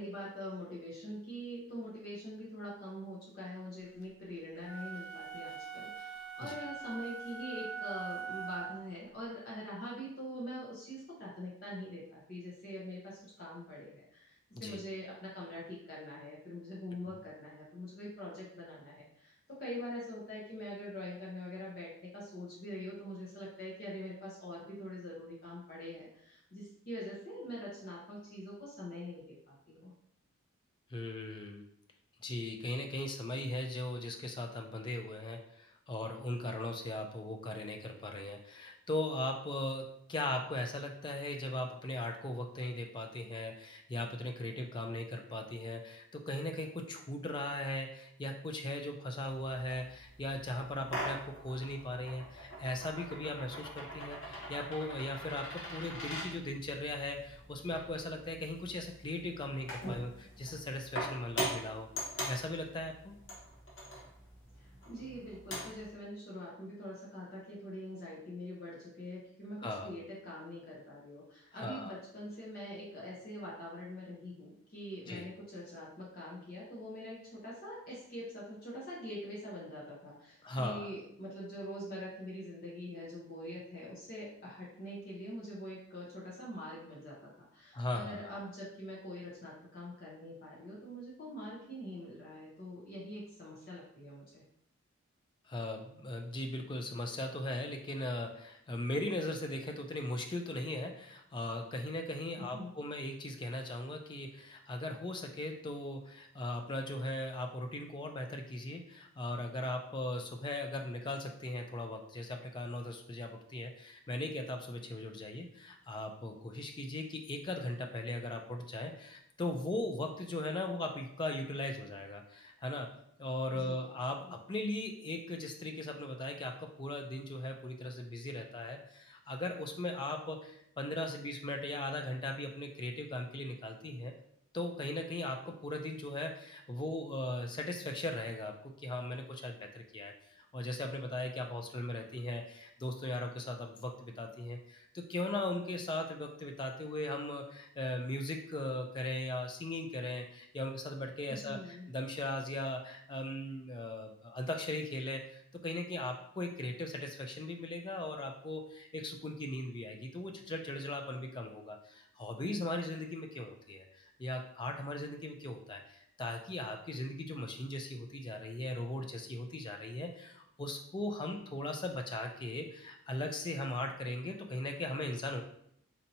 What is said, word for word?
रही बात मोटिवेशन की, तो मोटिवेशन भी थोड़ा कम हो चुका है, मुझे इतनी प्रेरणा नहीं मिल पाती आजकल और जी। समय की ही एक अ, बाधा है और अ, रहा भी तो मैं उस चीज़ को प्राथमिकता नहीं दे पाती। जैसे अब मेरे पास कुछ काम पड़े हैं, जैसे जी। मुझे अपना कमरा ठीक करना है, फिर मुझे होमवर्क हुँ। करना है, फिर मुझे कोई प्रोजेक्ट बनाना है। तो कई बार ऐसा होता है कि मैं अगर ड्राइंग करने वगैरह बैठने का सोच भी रही हूँ, तो मुझे ऐसा लगता है कि अरे मेरे पास और भी थोड़े ज़रूरी काम पड़े हैं, जिसकी वज़ह से मैं रचनात्मक चीज़ों को समय नहीं दे पाती हूँ। हुँ। जी, कहीं न कहीं समय ही है जो जिसके साथ आप बंधे हुए हैं और उन कारणों से आप वो कार्य नहीं कर पा रहे हैं। तो आप क्या आपको ऐसा लगता है जब आप अपने आर्ट को वक़्त नहीं दे पाते हैं या आप इतने क्रिएटिव काम नहीं कर पाती हैं, तो कहीं न कहीं कुछ छूट रहा है या कुछ है जो फँसा हुआ है या जहाँ पर आप अपने आप को खोज नहीं पा रही हैं? ऐसा भी कभी आप महसूस करती हैं? या आपको या फिर आपको पूरे दिन की जो दिनचर्या है, उसमें आपको ऐसा लगता है कहीं कुछ ऐसा क्रिएटिव काम नहीं कर पाई हूँ, जिससे सैटिस्फैक्शन मतलब मिला हो? ऐसा भी लगता है आपको? जी, बिल्कुल, तो जैसे मैंने शुरुआत में भी थोड़ा-सा कहा था कि थोड़ी एंग्ज़ायटी मेरी बढ़ चुकी है क्योंकि मैं कुछ हाँ, क्रिएटिव काम नहीं कर पा रही हूँ। अभी हाँ। बचपन से मैं एक ऐसे वातावरण में रही हूँ कि जी। मैंने कुछ रचनात्मक काम किया, तो वो मेरा एक छोटा-सा एस्केप सा था, छोटा-सा गेटवे सा बन जाता था हाँ, कि मतलब जो रोज़मर्रा की मेरी ज़िंदगी है, जो बोरियत है, उससे हटने के लिए मुझे वो एक छोटा-सा मार्ग मिल जाता था। हाँ, हाँ, पर हाँ। अब जबकि मैं कोई रचनात्मक काम कर नहीं पा रही हूँ, तो मुझे वो मार्ग ही नहीं मिल रहा है, तो यही एक समस्या लगती है मुझे। अ अ, जी, बिल्कुल समस्या तो है लेकिन अ अ, मेरी नज़र से देखें तो उतनी मुश्किल तो नहीं है। अ, कहीं न कहीं हुँ, हुँ। आपको मैं एक चीज़ कहना चाहूँगा कि अगर हो सके तो अ, अपना जो है आप रूटीन को और बेहतर कीजिए और अगर आप अ, सुबह अगर निकाल सकती हैं थोड़ा वक़्त, जैसे आपने कहा नौ दस बजे आप उठती हैं, मैं नहीं कहता आप सुबह छह बजे उठ जाइए। आप कोशिश कीजिए कि एक आध घंटा पहले अगर आप उठ जाएँ, तो वो वक़्त जो है ना वो आपका यूटिलाइज़ हो जाएगा, है ना? और जी, आप बिल्कुल। अपने लिए एक जिस तरीके से आपने बताया कि आपका पूरा दिन जो है पूरी तरह से बिज़ी रहता है, अगर उसमें आप पंद्रह से बीस मिनट या आधा घंटा भी अपने क्रिएटिव काम के लिए निकालती हैं, तो कहीं न कहीं आपका पूरा दिन जो है वो अ, सैटिस्फैक्शन रहेगा आपको कि हाँ, मैंने कुछ आज बेहतर किया है। और जैसे आपने बताया कि आप हॉस्टल में रहती हैं, दोस्तों-यारों के साथ आप वक़्त बिताती हैं, तो क्यों ना उनके साथ वक़्त बिताते हुए हम अ, म्यूज़िक करें या सिंगिंग करें या उनके साथ बैठ के ऐसा जी, दमशराज या अम, अ, अंताक्षरी खेलें, तो कहीं न कहीं आपको एक क्रिएटिव सैटिस्फैक्शन भी मिलेगा और आपको एक सुकून की नींद भी आएगी, तो वो चिड़चिड़ चिड़चिड़ापन भी कम होगा। हॉबीज़ हमारी ज़िंदगी में क्यों होती है या आर्ट हमारी ज़िंदगी में क्यों होता है? ताकि आपकी ज़िंदगी जो मशीन जैसी होती जा रही है, रोबोट जैसी होती जा रही है, उसको हम थोड़ा-सा बचा के अलग से हम आर्ट करेंगे, तो कहीं न कहीं हमें इंसान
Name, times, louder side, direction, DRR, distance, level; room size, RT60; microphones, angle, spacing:
voice 1, 0.0-29.9 64.6-94.4 102.4-102.7 123.5-123.9 124.2-124.4 151.3-151.9, equal, 45° left, -5 dB, 0.8 m, -44 dB
sound 1, 4.6-8.9, right 6 dB, 85° left, 0.5 m, -42 dB
voice 2, 30.9-31.6 32.2-61.9 62.2-63.1 69.6-69.9 71.6-72.0 75.1-75.2 80.4-80.9 87.7-88.2 95.5-122.9 123.2-134.1 134.5-175.4, left 1 dB, 20° left, 4 dB, 0.3 m, -39 dB
sound 2, 49.2-65.9, equal, 65° left, 1.2 m, -43 dB
4.3 x 2.7 x 2.7 m, 0.70 s
head